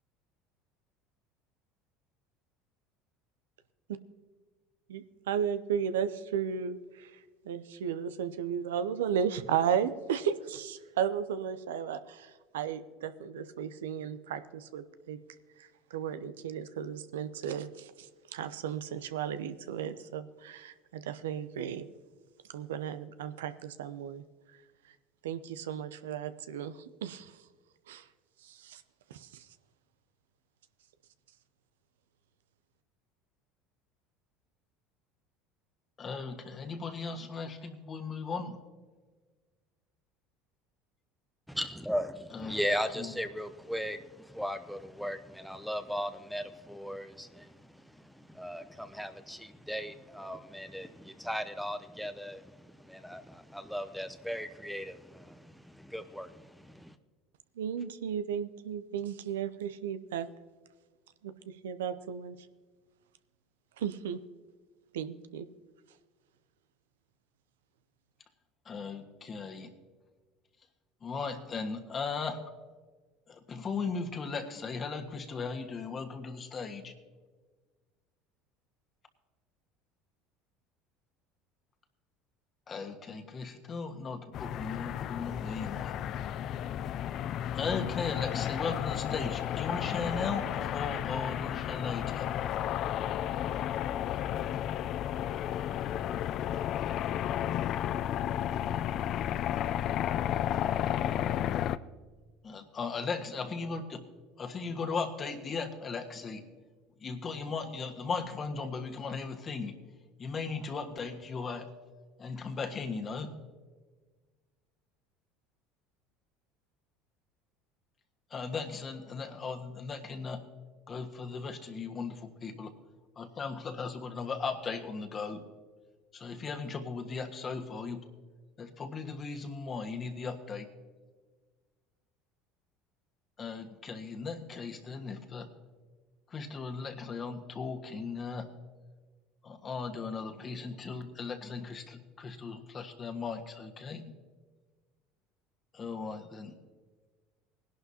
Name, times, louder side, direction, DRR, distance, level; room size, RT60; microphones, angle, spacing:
voice 1, 4.9-7.1 7.5-15.2 15.6-21.9 22.5-24.2 25.2-27.3 27.9-28.1 28.4-28.8 29.1-29.5 57.6-60.3 61.2-62.4 63.8-64.2 64.9-65.5, right 8 dB, 90° right, 12 dB, 0.5 m, -34 dB
voice 2, 36.0-38.6 42.3-42.6 42.9-43.1 68.6-69.7 71.0-72.4 73.3-76.9 82.7-85.9 87.5-92.3 102.4-104.0 104.4-106.4 107.0-109.7 110.2-111.7 112.2-113.3 118.3-120.4 120.9-122.7 123.2-125.4 126.1-128.0 128.6-130.7 133.4-135.5 136.3-138.5 139.4-144.0 145.7-146.5, left 4 dB, 35° left, 5 dB, 1.5 m, -37 dB
voice 3, 41.5-56.9, equal, ahead, 8 dB, 0.7 m, -37 dB
sound 1, 84.3-101.8, left 11 dB, 55° left, 0.4 m, -33 dB
19.5 x 11.5 x 2.8 m, 1.4 s
hypercardioid pair, 85°, 0 cm